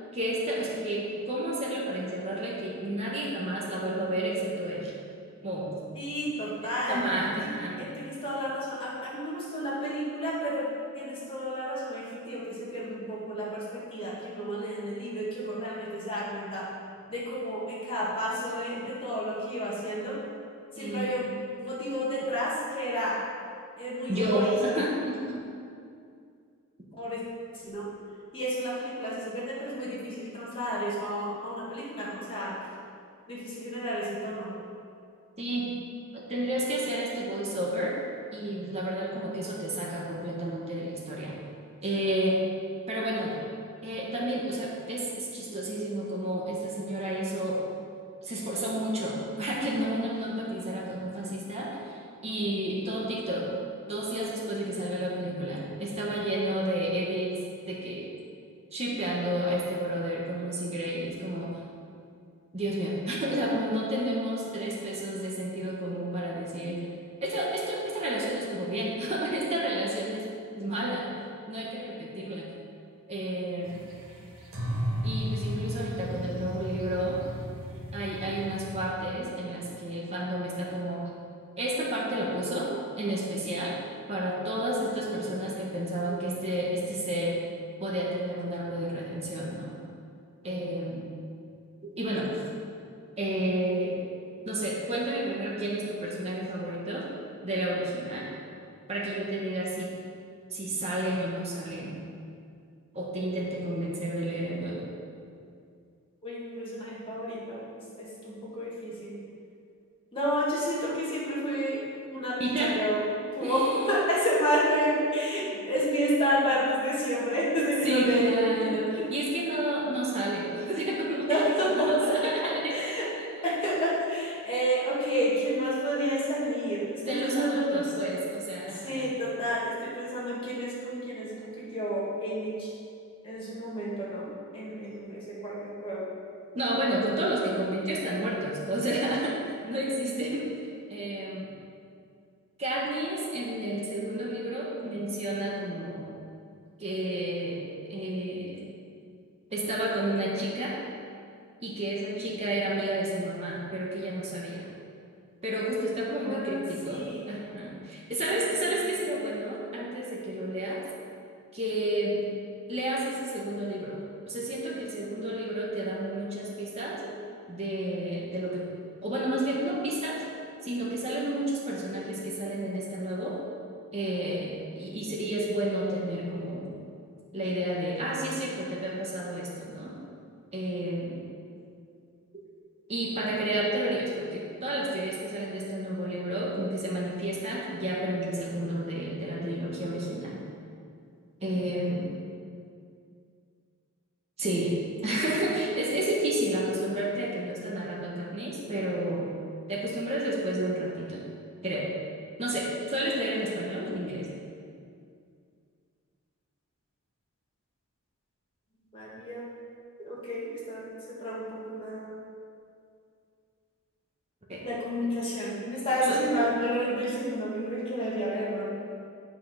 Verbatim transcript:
que éste me sugiere cómo hacerle para enseñarle que nadie jamás la vuelva a ver excepto él. Momos. Ajá. Eh, tienes toda la razón. A a mí me gustó la película, pero tienes toda la razón en el sentido que se pierde un poco la perspectiva que uno maneja en el libro y que uno realmente se da cuenta de cómo en cada paso de de todo lo que iba haciendo, siempre había un motivo detrás que era, eh, muy Yo. egoísta. Por eso, ¿no? Y eso la película sí se pierde, pero es muy difícil trasladar eso a a una película, o sea, difícil generar ese tono. Sí, tendrías que hacer este voiceover y la verdad como que eso te saca completamente de la historia. Eh, pero bueno, eh, también, o sea, es, es chistosísimo como esta señora hizo, se esforzó mucho para que no, no, no empatizara con un fascista y todo TikTok, dos días después de que salió la película, estaba lleno de edits de que shippeando a este brother con Lucy Gray, es como, Dios mío, o sea, no tenemos tres pesos de sentido común para decir, esto, esto, esta relación es como bien, esta relación es, es mala, no hay que repetirla. Eh, y pues incluso ahorita con el nuevo libro hay, hay unas partes en las que el fandom está como, esta parte la puso en especial para todas estas personas que pensaban que este, este ser podía tener un arco de redención, ¿no? Eh, y bueno, eh, no sé, cuéntame primero quién es tu personaje favorito de la original, para que yo te diga si, si salen o no salen, o te intente convencer de leer el nuevo. Uy, mi personaje favorito es, es un poco difícil. No, yo siento que siempre fui una Peter, como ese man que es mi estándar desde siempre. Desde sí, siempre. Y es que no, no sale. No sale. eh, ok, ¿quién más podría salir? De los adultos, pues, o sea. Sí, total. Estoy pensando quiénes con quiénes compitió Haymitch en su momento, ¿no? En, en ese cuarto juego. No, bueno, todos los que compitió están muertos, o sea, no existen. Eh, Katniss en el segundo libro menciona como que eh, estaba con una chica y que esa chica era amiga de su mamá, pero que ella no sabía. Pero justo está como muy crítico. Sí. ¿Sabes, ¿Sabes qué sería bueno? Antes de que lo leas, que leas ese segundo libro. O sea, siento que el segundo libro te da muchas pistas de, de lo que... O bueno, más bien no pistas, sino que salen muchos personajes que salen en este nuevo. Eh, y, y es bueno tener como la idea de, ah, sí es cierto que te ha pasado esto, ¿no? Eh, y para crear teorías, porque todas las teorías que salen de este nuevo libro como que se manifiestan ya pero en el segundo de, de la trilogía original. Eh, sí, es, es difícil acostumbrarte a que no están narrando Katniss, pero te acostumbras después de un ratito, creo. No sé, ¿sueles leer en español o en inglés? María, ok, está, se traba un poco la... Okay. La comunicación. Me estaba diciendo algo del segundo libro que debería verlo.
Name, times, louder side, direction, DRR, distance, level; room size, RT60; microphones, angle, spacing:
voice 1, 0.1-4.9 5.4-5.7 6.9-7.8 20.8-21.1 24.1-25.4 35.4-35.8 36.1-37.9 38.3-41.3 41.8-42.4 42.9-43.3 43.8-47.6 48.2-51.9 52.2-53.5 53.9-57.3 57.7-58.1 58.7-61.5 62.5-66.8 67.2-70.2 70.6-71.1 71.5-72.5 73.1-73.8 75.0-77.2 77.9-81.0 81.6-83.8 84.1-87.4 87.8-89.7 90.4-91.0 91.9-92.5 93.2-94.0 94.4-97.1 97.4-98.3 98.9-99.9 100.5-101.9 102.9-104.9 112.4-112.8 113.4-113.9 117.8-122.7 127.0-129.1 136.5-141.5 142.6-146.1 146.8-148.7 149.5-150.8 151.6-154.7 155.4-160.8 161.5-162.2 162.7-167.0 167.5-168.7 169.0-170.2 170.6-173.4 173.9-176.7 177.3-179.9 180.5-181.2 182.3-182.4 182.9-190.4 191.4-192.1 194.4-194.7 195.0-199.3 199.7-201.2 201.6-201.9 202.4-204.3 214.5-214.6 216.1-216.2, right 1 dB, 30° right, -4 dB, 1.4 m, -31 dB
voice 2, 5.9-7.0 7.4-7.5 7.8-16.7 17.1-20.2 20.7-23.2 23.8-24.6 27.0-27.2 27.5-27.9 28.3-32.6 33.3-34.5 106.2-107.6 107.9-109.2 110.1-111.8 112.1-118.3 119.0-119.1 121.2-123.1 123.4-127.9 128.7-132.7 133.2-136.1 156.2-157.3 158.3-159.0 208.9-209.5 210.0-212.1 214.6-218.7, equal, 25° left, -6 dB, 2.1 m, -30 dB
sound 1, 73.7-78.9, equal, 70° right, 1.3 m, -34 dB
7.7 x 5.7 x 5.7 m, 2.3 s
head